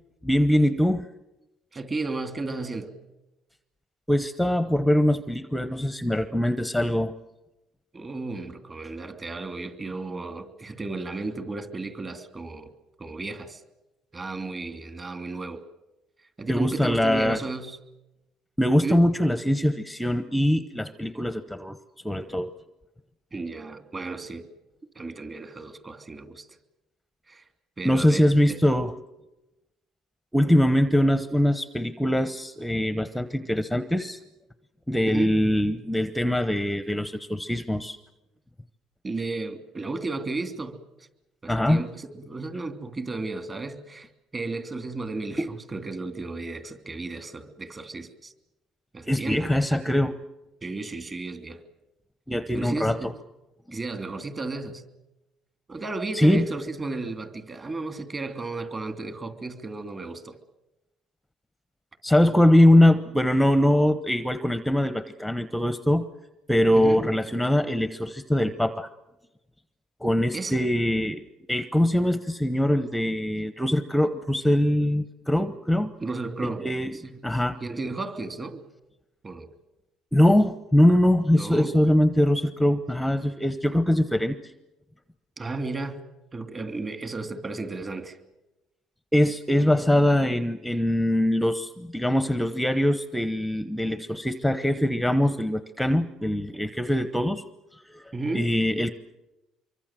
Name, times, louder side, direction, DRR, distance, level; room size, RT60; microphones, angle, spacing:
voice 1, 0.2-1.1 4.1-7.1 16.5-17.4 18.6-21.8 22.0-22.5 27.8-28.9 30.3-34.2 34.9-38.0 41.5-41.8 45.4-45.5 49.1-50.1 52.3-53.1 53.7-53.8 56.1-56.4 62.0-66.0 66.5-68.9 70.0-75.9 76.4-76.9 77.2-77.6 80.1-84.4 89.1-97.4 97.7-98.9, left 1 dB, ahead, 11 dB, 1.0 m, -22 dB
voice 2, 1.7-2.9 7.9-12.7 13.0-13.6 14.1-15.6 16.4-17.8 18.8-19.0 23.3-24.5 24.9-26.5 27.3-27.4 27.8-28.6 35.1-35.4 39.0-40.8 41.4-48.3 48.9-49.5 50.6-51.6 52.5-53.1 53.7-54.8 55.7-60.4 66.7-67.0 70.3-70.6 76.0-76.7 76.9-77.1 77.6-78.6 79.2-79.5 81.3-81.7 85.4-86.0 86.3-88.2 98.1-98.5, right 3 dB, 25° right, 9 dB, 3.0 m, -33 dB
25.5 x 24.0 x 7.6 m, 0.98 s
cardioid pair, 120°, 0 cm